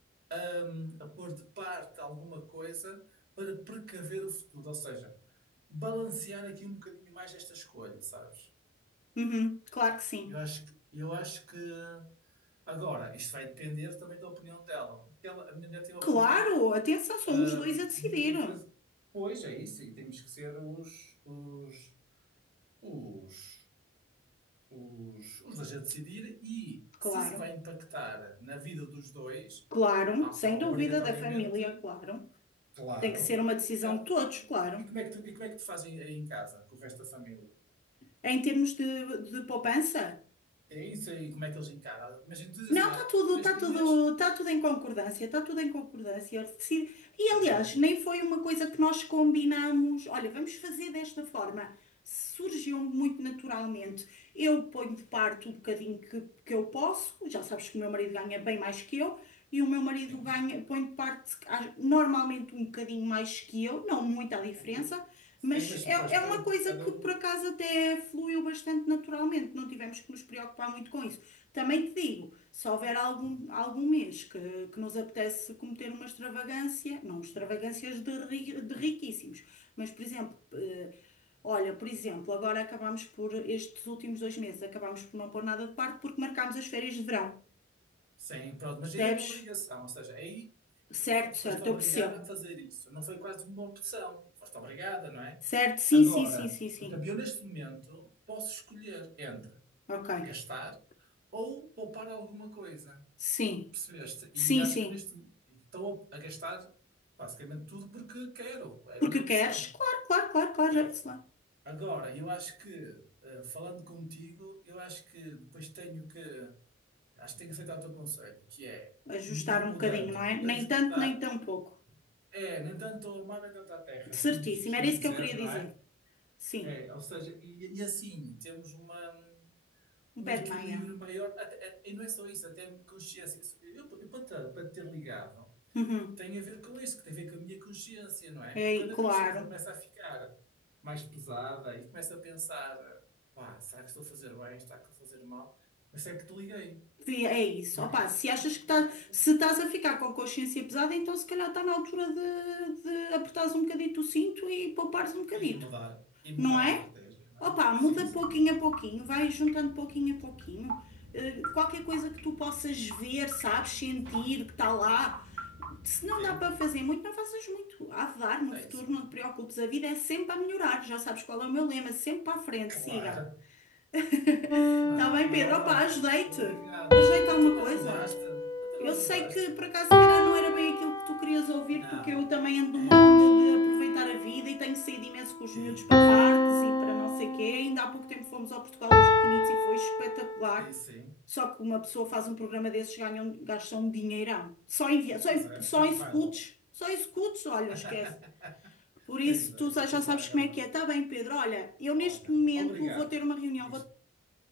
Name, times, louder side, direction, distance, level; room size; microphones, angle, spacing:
voice 1, 0.3-3.0 3.4-5.1 5.7-8.5 10.3-12.1 12.7-16.4 17.3-18.6 19.1-21.9 22.8-23.6 24.7-26.8 27.1-29.6 30.2-31.8 32.7-33.3 33.8-34.2 34.7-37.5 40.7-44.0 47.5-47.6 60.1-60.3 64.6-64.9 65.5-67.0 88.2-90.5 91.0-91.1 91.4-95.4 95.9-96.5 96.8-99.6 100.2-100.8 101.3-103.0 103.7-106.7 107.2-109.6 110.7-110.9 111.6-116.5 117.1-118.9 119.3-121.2 122.3-125.7 126.6-129.5 130.2-135.5 136.2-140.3 140.8-143.0 143.4-145.5 145.9-146.8 147.7-147.9 148.8-148.9 155.3-157.5 157.9-158.2 164.1-164.3 166.1-166.4 168.5-168.9 172.7-173.4 174.8-175.8 176.2-179.4 181.7-182.2 182.7-183.2 185.5-185.9 190.6-191.1 195.3-196.3 197.7-198.6 199.0-200.6 201.9-203.1 203.6-203.8, right 2 dB, 55° right, 3.2 m, -42 dB
voice 2, 9.2-10.4 16.0-18.6 27.0-27.5 29.7-32.3 33.0-34.9 38.2-40.2 42.7-51.8 52.1-65.1 65.4-80.9 81.4-87.4 89.0-89.4 90.9-92.3 95.5-97.0 99.9-100.3 103.2-103.7 104.4-105.0 109.0-111.2 119.1-121.7 124.1-125.7 126.4-126.8 130.2-130.9 135.7-136.2 138.5-139.6 147.1-155.6 156.4-156.8 157.4-160.8 161.1-165.3 165.7-173.2 173.9-176.6 176.9-178.1 178.8-190.7 191.3-196.5 196.8-198.1 199.1-203.8, left 3 dB, 40° left, 0.8 m, -31 dB
sound 1, 158.1-166.8, right 3 dB, 90° right, 2.6 m, -43 dB
sound 2, 174.5-175.7 176.9-179.3 179.9-181.4 182.9-184.4 185.9-187.8 188.9-190.5, left 2 dB, 20° left, 0.4 m, -23 dB
8.9 x 3.6 x 4.9 m
head